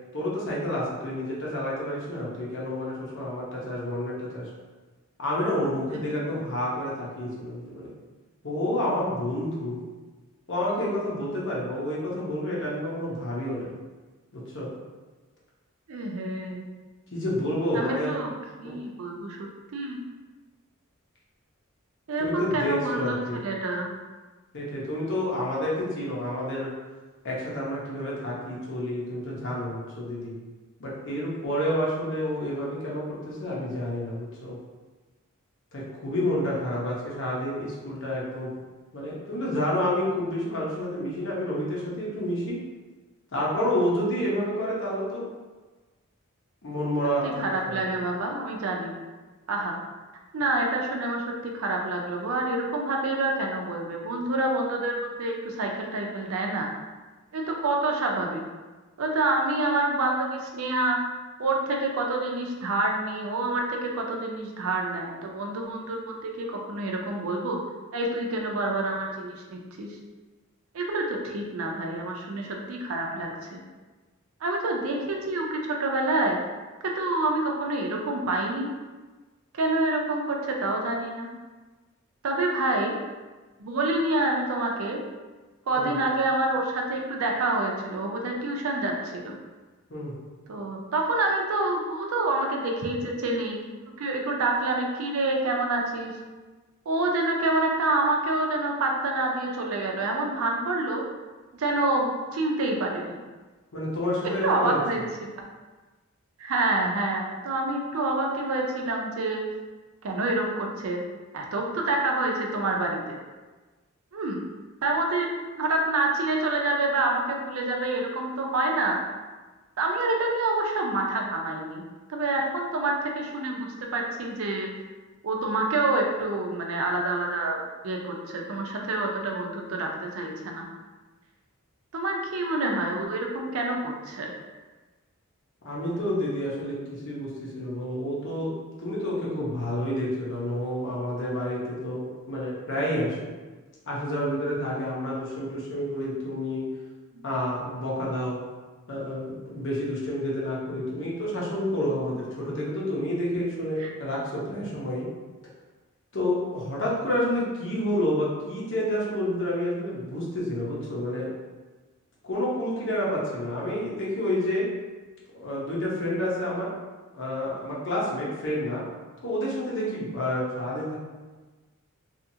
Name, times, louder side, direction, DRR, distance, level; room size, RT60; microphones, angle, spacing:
voice 1, 0.1-4.5 5.2-7.9 8.4-9.8 10.5-13.7 14.3-14.7 17.1-18.2 18.6-18.8 22.2-23.4 24.5-26.7 27.2-30.3 30.8-34.6 35.7-38.6 38.9-42.6 43.3-45.3 46.6-48.0 85.7-86.0 89.9-90.1 103.7-104.8 135.6-143.3 143.9-146.6 147.2-148.4 148.9-155.1 156.1-161.3 162.2-164.7 165.4-166.7 167.1-168.8 169.2-171.0, left 1 dB, 60° left, -5 dB, 0.8 m, -29 dB
voice 2, 5.9-6.4 15.9-16.7 17.7-18.3 18.6-20.0 22.1-23.9 47.2-48.9 49.5-49.8 50.3-56.7 57.3-58.4 59.0-61.0 61.4-67.6 67.9-69.9 70.7-73.6 74.4-76.4 76.8-78.7 79.6-81.3 82.2-82.9 83.6-85.0 85.7-89.4 90.5-93.6 94.0-96.1 96.9-101.0 101.6-103.2 104.4-105.0 106.4-109.4 110.0-111.0 111.3-113.2 114.1-114.4 114.8-115.3 115.5-119.0 119.8-121.8 122.1-124.7 125.2-130.7 131.9-134.3 153.8-153.9, right 2 dB, 80° right, 0 dB, 0.5 m, -27 dB
2.8 x 2.5 x 2.7 m, 1.3 s
head